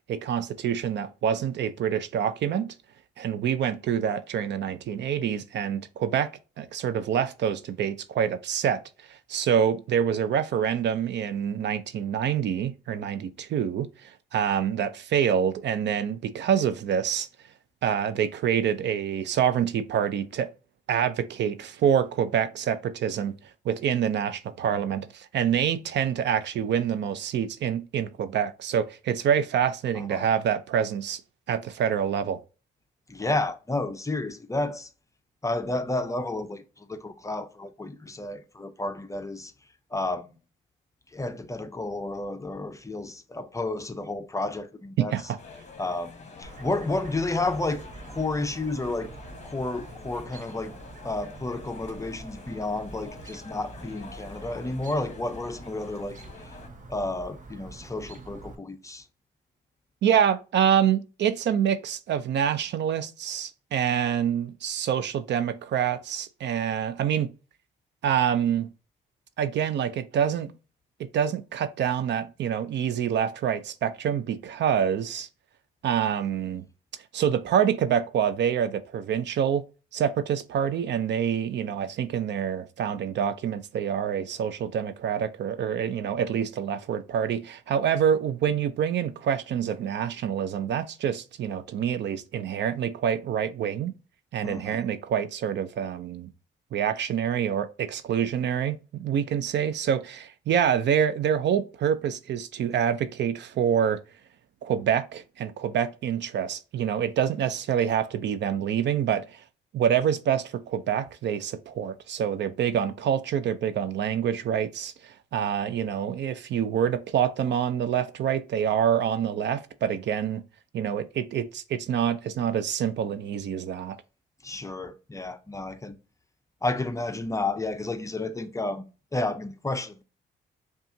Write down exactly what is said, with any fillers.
a constitution that wasn't a British document. And we went through that during the nineteen eighties, and Quebec sort of left those debates quite upset. So there was a referendum in nineteen ninety or ninety-two um, that failed. And then because of this, uh, they created a sovereignty party to advocate for Quebec separatism within the national parliament. And they tend to actually win the most seats in, in Quebec. So it's very fascinating to have that presence at the federal level. Yeah, no, seriously, that's uh, that that level of like political clout for like what you're saying for a party that is um, antithetical or, or feels opposed to the whole project. I mean, that's yeah. um, what what do they have like core issues or like core core kind of like uh, political motivations beyond like just not being Canada anymore? Like what what are some of the other like uh, you know social political beliefs? Yeah, um, it's a mix of nationalists and social democrats, and I mean, um, again, like it doesn't it doesn't cut down that you know easy left-right spectrum because um, so the Parti Québécois, they are the provincial separatist party, and they you know I think in their founding documents they are a social democratic or, or you know at least a leftward party. However, when you bring in questions of nationalism, that's just you know to me at least inherently quite right-wing and mm-hmm. inherently quite sort of um, reactionary or exclusionary, we can say. So yeah, their their whole purpose is to advocate for Quebec and Quebec interests. You know, it doesn't necessarily have to be them leaving, but whatever's best for Quebec, they support. So they're big on culture, they're big on language rights. Uh, you know, if you were to plot them on the left-right, they are on the left. But again, you know, it, it it's it's not it's not as simple and easy as that. Sure. Yeah. No, I can I can imagine that. Yeah, because like you said, I think um, yeah, I mean the question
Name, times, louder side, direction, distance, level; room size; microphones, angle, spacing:
voice 1, 0.1-2.7 3.2-6.3 6.6-8.8 9.1-17.3 17.8-20.5 20.9-23.3 23.6-31.2 31.5-32.4 45.0-45.4 60.0-67.3 68.0-68.7 69.4-70.5 71.1-75.3 75.8-76.6 77.1-79.6 79.9-93.9 94.3-96.3 96.7-104.0 104.6-109.4 109.7-120.4 120.7-124.0, right 8 dB, 65° right, 0.5 m, -26 dB
voice 2, 29.9-30.3 33.1-34.9 35.4-39.5 39.9-40.4 41.1-45.2 45.8-47.8 48.2-49.1 49.4-50.7 51.0-56.2 56.9-59.0 94.4-94.8 124.4-126.0 126.6-128.8 129.1-130.0, left 2 dB, 15° left, 0.5 m, -31 dB
sound 1, 45.4-56.7, left 4 dB, 35° left, 1.0 m, -47 dB
Chirp tweet, 46.4-58.6, right 2 dB, 40° right, 1.0 m, -46 dB
5.5 x 2.4 x 2.6 m
cardioid pair, 90°, 20 cm